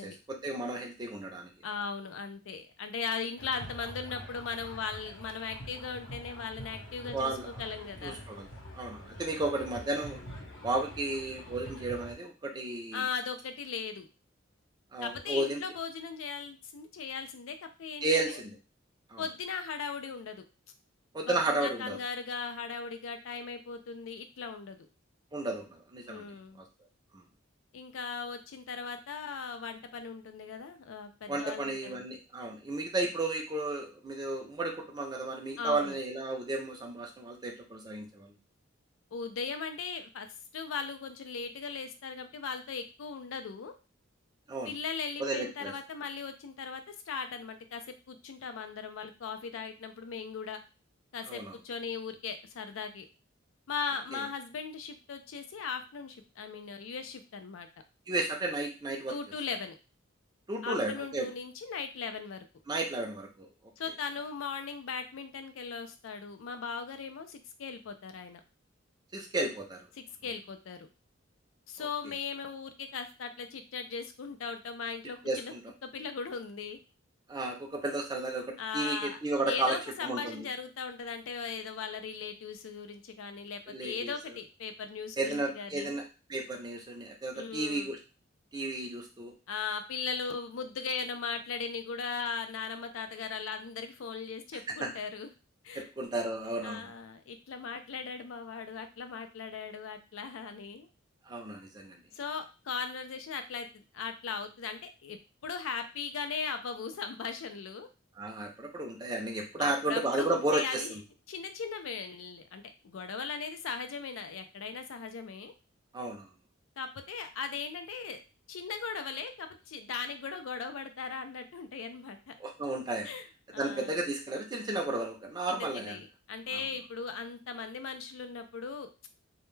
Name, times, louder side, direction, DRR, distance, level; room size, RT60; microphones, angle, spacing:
voice 1, 0.0-1.5 7.1-7.5 8.0-8.5 8.7-10.2 10.6-13.0 14.9-15.6 18.0-18.6 19.1-19.2 21.1-22.0 25.3-26.3 27.1-27.2 31.3-38.4 44.5-44.7 45.2-45.7 51.3-51.6 54.1-54.3 58.1-59.1 60.5-61.3 62.7-63.5 69.1-69.8 71.8-71.9 75.2-75.7 77.3-80.5 83.7-84.1 85.2-86.0 86.3-88.0 88.5-89.3 94.8-94.9 95.7-96.9 101.3-102.0 108.2-111.0 115.9-116.3 122.4-123.1 123.6-126.0 126.5-126.6, right 2 dB, 20° right, 2 dB, 0.5 m, -33 dB
voice 2, 1.6-8.2 12.9-14.1 15.0-18.4 19.2-20.4 21.2-24.9 26.1-26.6 27.7-32.0 35.6-36.0 39.1-40.3 40.5-43.7 44.7-50.6 51.1-53.1 53.7-57.7 59.1-59.8 60.6-62.5 63.8-68.4 70.0-70.9 71.7-75.5 75.8-76.8 78.6-79.2 79.5-86.0 87.3-87.9 89.5-95.3 95.6-95.9 96.6-100.9 102.1-107.9 109.6-111.0 111.3-115.5 116.8-118.2 118.5-122.3 123.0-123.3 123.5-124.0 125.5-128.9, left 5 dB, 80° left, 8 dB, 0.4 m, -38 dB
sound 1, 3.4-12.1, equal, 65° left, 0.8 m, -46 dB
2.2 x 2.1 x 3.1 m, 0.31 s
head